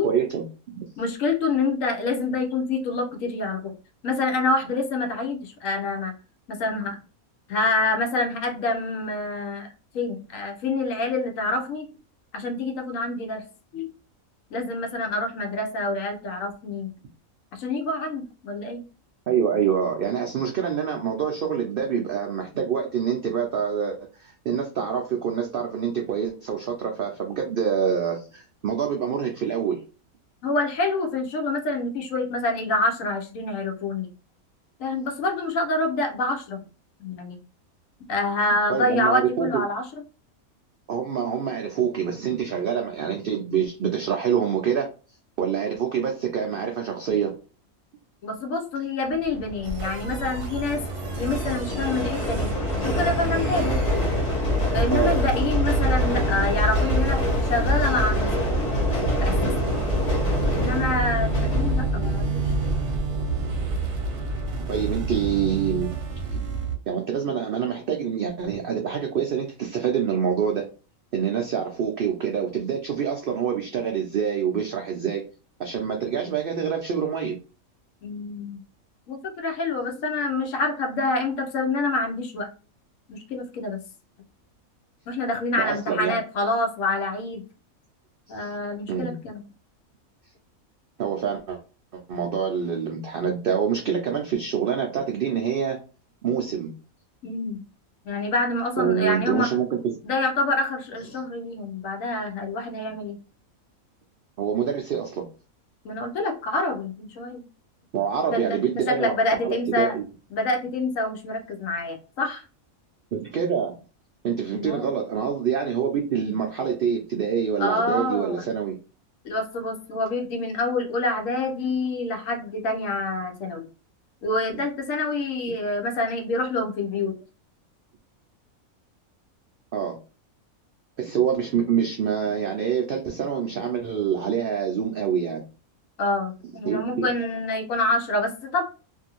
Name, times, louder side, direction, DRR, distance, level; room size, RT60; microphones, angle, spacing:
voice 1, 0.0-0.8 19.3-29.8 38.7-39.6 40.9-44.9 45.4-47.3 54.9-55.2 64.7-65.9 66.3-66.4 66.9-70.7 71.1-75.2 75.6-77.4 85.6-86.2 88.4-88.5 88.9-89.2 91.0-91.6 92.1-95.8 96.2-96.7 98.8-99.7 101.1-101.2 104.4-105.3 107.9-109.1 109.4-110.0 113.1-113.8 114.2-118.8 129.7-130.0 131.0-135.4 136.6-137.1, right 7 dB, 80° right, 2 dB, 0.4 m, -26 dB
voice 2, 1.0-3.7 4.0-6.1 6.5-7.0 7.5-9.7 9.9-11.9 12.3-13.4 13.7-13.9 14.5-16.9 17.5-18.8 21.9-22.0 30.4-34.1 34.8-36.6 37.0-37.4 38.1-39.9 48.2-50.8 51.2-52.5 52.8-53.8 54.7-58.5 59.2-59.8 60.5-62.4 78.0-78.6 79.1-82.5 83.1-83.8 85.1-87.4 88.3-89.4 97.2-97.6 98.0-99.5 100.0-103.2 105.8-107.4 108.3-110.0 110.3-112.4 114.5-114.9 117.6-118.4 119.2-123.7 124.2-127.1 136.0-138.6, left 2 dB, 70° left, 4 dB, 1.0 m, -27 dB
sound 1, 49.2-65.7, left 1 dB, 35° left, 0.9 m, -26 dB
sound 2, 49.6-66.8, right 6 dB, 60° right, 1.0 m, -32 dB
2.6 x 2.5 x 2.8 m, 0.34 s
omnidirectional pair, 1.5 m